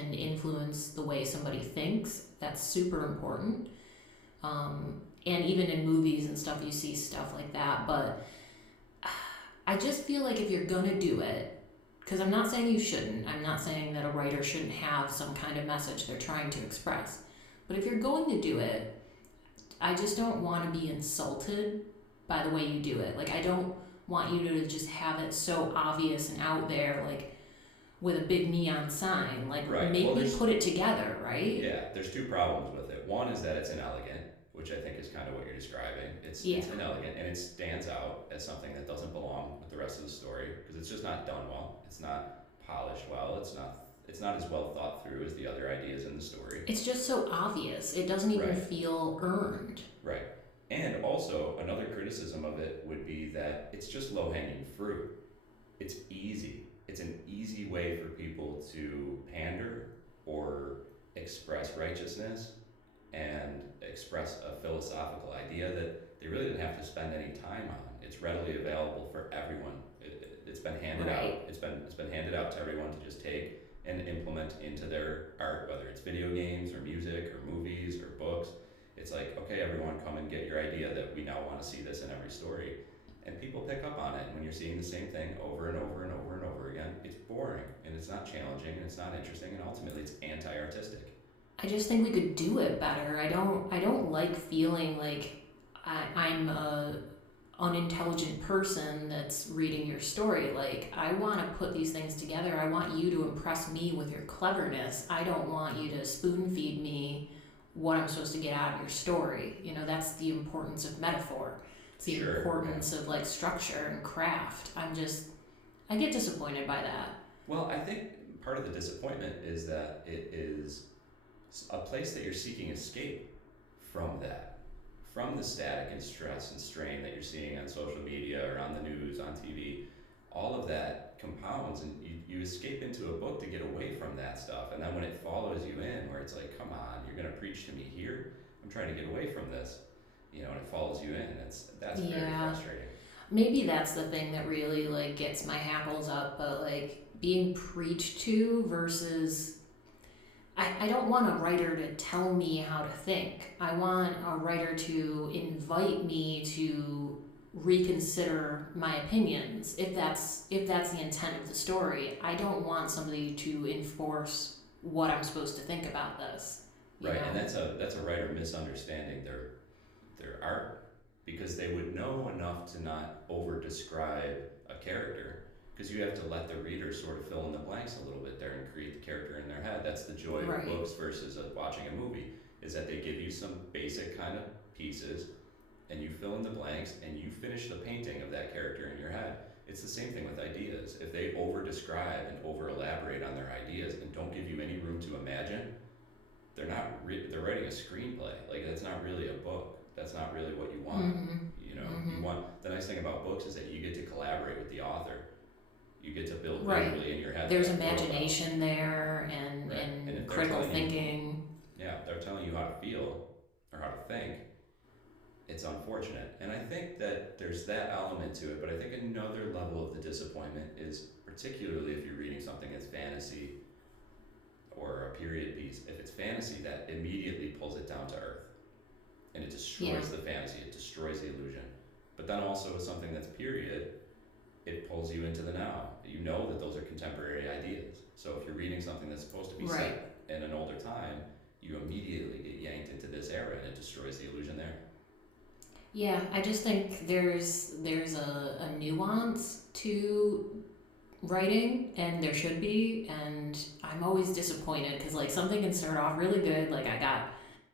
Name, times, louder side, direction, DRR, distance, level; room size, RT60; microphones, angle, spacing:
voice 1, 0.0-3.6 4.4-4.9 5.3-8.4 9.0-11.4 12.1-17.2 17.7-18.8 19.8-21.8 22.3-23.7 24.1-27.2 28.0-31.6 36.4-36.8 46.7-49.8 70.9-71.3 91.6-95.3 95.8-97.0 97.6-107.2 107.8-111.5 112.0-115.2 115.9-117.1 141.9-142.5 143.1-146.8 147.2-149.5 150.6-157.1 157.5-164.5 164.8-166.5 167.0-167.4 180.4-180.7 200.9-201.4 201.8-202.2 206.6-207.0 207.5-211.4 229.8-230.0 239.6-239.9 245.9-250.4 251.2-257.2, left 3 dB, 30° left, 1 dB, 0.6 m, -33 dB
voice 2, 29.6-30.4 31.5-34.2 34.5-42.3 42.6-43.7 44.0-46.6 48.3-48.6 50.0-50.2 50.7-55.0 55.8-59.9 60.3-60.8 61.1-62.6 63.1-73.5 73.8-91.0 112.0-112.8 117.5-120.8 121.5-123.2 123.8-124.5 125.0-139.8 140.3-142.9 167.0-169.4 170.2-170.7 171.3-175.3 175.8-184.5 184.7-185.2 185.9-195.7 196.6-201.1 201.6-205.2 206.0-208.3 209.7-210.9 211.8-213.2 213.7-214.4 215.5-223.5 224.8-228.4 229.3-231.7 232.2-233.9 234.7-239.9 240.3-241.2 241.6-244.8, right 2 dB, 60° right, 0 dB, 0.8 m, -40 dB
3.8 x 2.2 x 2.6 m, 0.76 s
cardioid pair, 110°, 17 cm